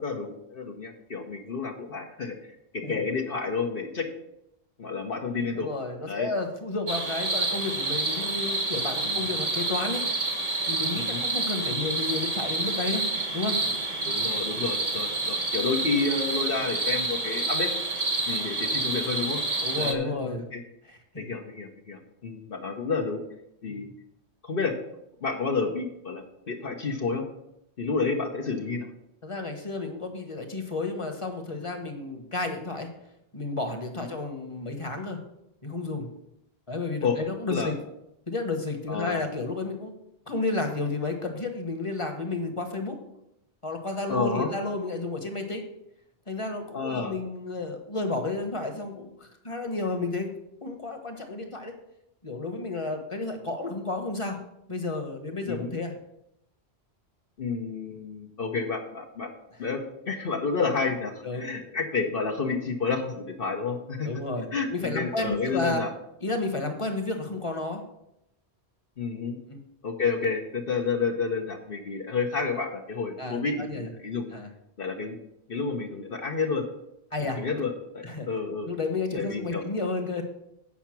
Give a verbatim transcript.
Rất là đúng, rất là đúng nha. Kiểu, mình lúc nào cũng phải kè kè cái Ừm. điện thoại, đúng không? Để check, gọi là, mọi thông tin liên Đúng tục. rồi, nó sẽ Đấy. phụ thuộc vào cái, gọi là, công việc của mình. Ví dụ như, kiểu, bạn có công việc là kế toán ấy, thì mình nghĩ Ừm chắc hứm. cũng không cần phải nhiều nhiều điện thoại đến mức đấy đâu, đúng không? Đúng rồi, đúng rồi, rồi, rồi. Kiểu, đôi khi, ơ, lôi ra để xem có cái update gì để tiến trình công việc thôi, đúng không? Đúng rồi, đúng Ờ, rồi. ô kê. Mình hiểu, mình hiểu, mình hiểu. Ừm, bạn nói cũng rất là đúng. Thì không biết là bạn có bao giờ bị, gọi là, điện thoại chi phối không? Thì lúc đấy bạn sẽ xử lý như nào? Thật ra ngày xưa mình cũng có bị điện thoại chi phối, nhưng mà sau một thời gian mình cai điện thoại ấy, mình bỏ hẳn điện thoại Ừm. trong vòng mấy tháng cơ, mình không dùng. Đấy, bởi vì đợt đấy Ồ, nó cũng đợt tức là dịch. Thứ nhất đợt dịch, thứ hai ờ. là, kiểu, lúc đấy mình cũng không liên lạc nhiều gì mấy, cần thiết thì mình liên lạc với mình thì qua Facebook, hoặc là qua Zalo À thì há. Zalo mình lại dùng ở trên máy tính. Thành ra nó cũng là Ờ. mình, ờ, rời bỏ cái điện thoại xong cũng khá là nhiều, và mình thấy không quá quan trọng cái điện thoại đấy. Kiểu, đối với mình là cái điện thoại có cũng được, không có cũng không sao. Bây giờ đến bây giờ Ừm vẫn thế hứm. à. Ừm, ô kê, bạn bạn bạn đấy là cách của bạn cũng rất là hay nhỉ? Đúng. Cách để, gọi là, không bị chi phối làm dùng điện thoại, đúng không? Đúng rồi, mình phải làm Nên quen với ờ, việc nên đơn là giản. ý là mình phải làm quen với việc là không có nó. Ừm hứm. Ừm. Ô kê, ô kê, rất rất rất rất rất đơn giản. Mình thì lại hơi khác với bạn là cái hồi À, Covid ấy, khác nhỉ? mình thấy dùng À. lại là cái cái lúc mà mình dùng điện thoại ác nhất luôn, Hay à? nhiều nhất luôn. Đấy, ừ, ừ, Lúc đấy mình lại chuyển tại sang vì, dùng máy kiểu tính nhiều hơn cơ.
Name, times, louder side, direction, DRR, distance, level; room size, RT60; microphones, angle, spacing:
voice 1, 0.0-4.1 4.8-5.7 6.1-6.3 9.0-9.3 10.9-11.2 14.0-17.7 18.2-19.4 19.8-20.6 21.2-23.2 23.6-23.9 24.4-24.8 25.2-27.3 27.8-28.9 34.0-34.1 37.0-37.2 37.5-37.7 38.9-39.2 44.1-44.5 46.7-47.1 55.5-55.7 57.4-59.3 59.6-64.1 64.5-65.9 69.0-69.4 69.8-74.3 74.8-75.2 75.5-76.7 77.3-78.7 79.1-79.6, left 4 dB, 55° left, 1 dB, 1.1 m, -30 dB
voice 2, 5.6-10.0 10.7-13.1 13.3-13.6 19.6-20.5 20.8-21.3 23.7-23.9 29.2-32.9 33.3-35.2 35.6-36.1 36.7-37.7 38.3-39.9 40.3-43.0 43.6-45.6 46.3-50.3 50.6-51.8 52.2-54.4 54.7-55.9 61.2-61.7 64.0-65.8 66.2-67.8 69.5-69.6 73.2-73.9 74.3-74.5 77.1-77.4 78.0-78.3 78.7-80.2, left 3 dB, 30° left, 4 dB, 1.3 m, -32 dB
sound 1, 6.9-19.9, right 2 dB, 35° right, 1.0 m, -28 dB
8.5 x 5.7 x 5.9 m, 0.81 s
omnidirectional pair, 1.1 m